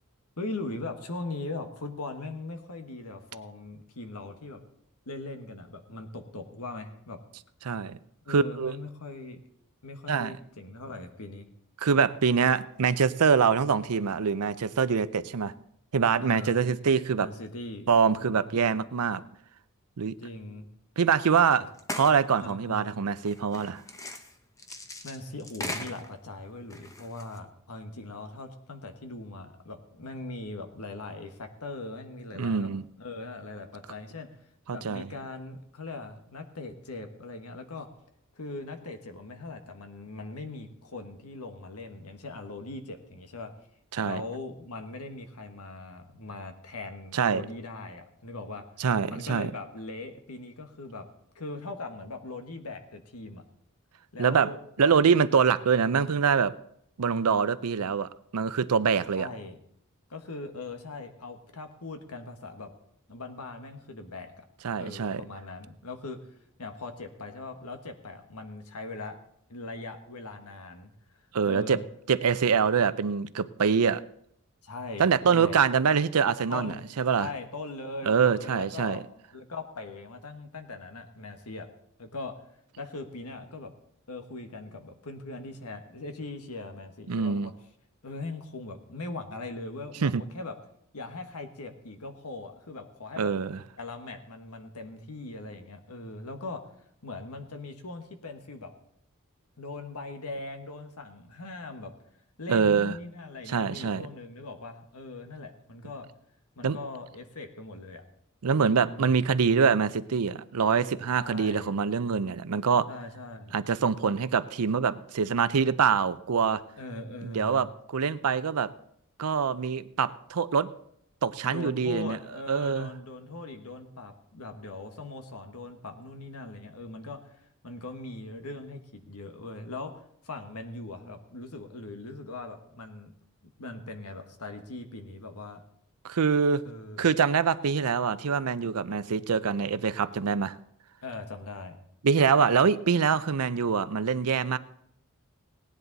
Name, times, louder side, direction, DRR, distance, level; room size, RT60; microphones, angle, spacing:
voice 1, 0.4-4.6 5.1-7.2 8.2-9.4 9.8-11.5 16.2-16.7 17.2-18.5 20.2-20.7 21.6-21.7 22.4-23.0 25.0-32.7 33.0-34.3 34.7-37.9 38.4-43.5 44.0-48.6 49.1-51.0 51.3-53.4 54.1-54.9 55.5-56.0 59.0-59.6 60.1-62.7 63.1-64.4 64.8-66.2 66.6-69.2 69.5-70.9 71.4-71.8 74.6-75.6 76.5-76.8 77.1-79.0 79.3-81.7 82.0-82.3 82.8-83.7 84.1-87.5 88.0-90.5 90.9-93.3 93.8-96.6 97.0-98.7 99.6-101.9 102.4-106.1 106.6-108.0 108.9-109.1 111.1-111.7 112.9-113.6 116.8-117.7 121.4-133.1 133.6-135.6 136.6-137.0 141.0-141.8, left 2 dB, 90° left, 6 dB, 1.5 m, -40 dB
voice 2, 7.6-8.0 8.3-8.8 10.1-10.3 11.8-15.5 15.9-17.3 17.9-19.2 20.0-20.1 21.0-21.6 21.9-23.8 32.3-32.8 34.7-35.1 43.9-44.2 47.1-47.4 48.8-49.5 54.2-54.5 54.8-56.5 57.0-59.3 64.6-65.2 71.3-71.8 72.1-74.0 75.0-77.3 78.0-79.0 87.1-87.5 90.0-90.2 93.2-93.6 102.5-102.9 103.5-104.1 106.6-106.8 108.4-112.9 113.5-116.6 117.2-118.7 119.2-120.7 121.2-122.2 122.5-122.9 136.0-136.6 137.0-140.6 142.0-144.6, right 6 dB, 85° right, 15 dB, 0.6 m, -24 dB
sound 1, 21.4-21.5 21.8-22.3 23.3-26.1 26.7-27.4, left 2 dB, 15° left, 0.8 m, -38 dB
17.5 x 10.0 x 4.0 m, 0.72 s
head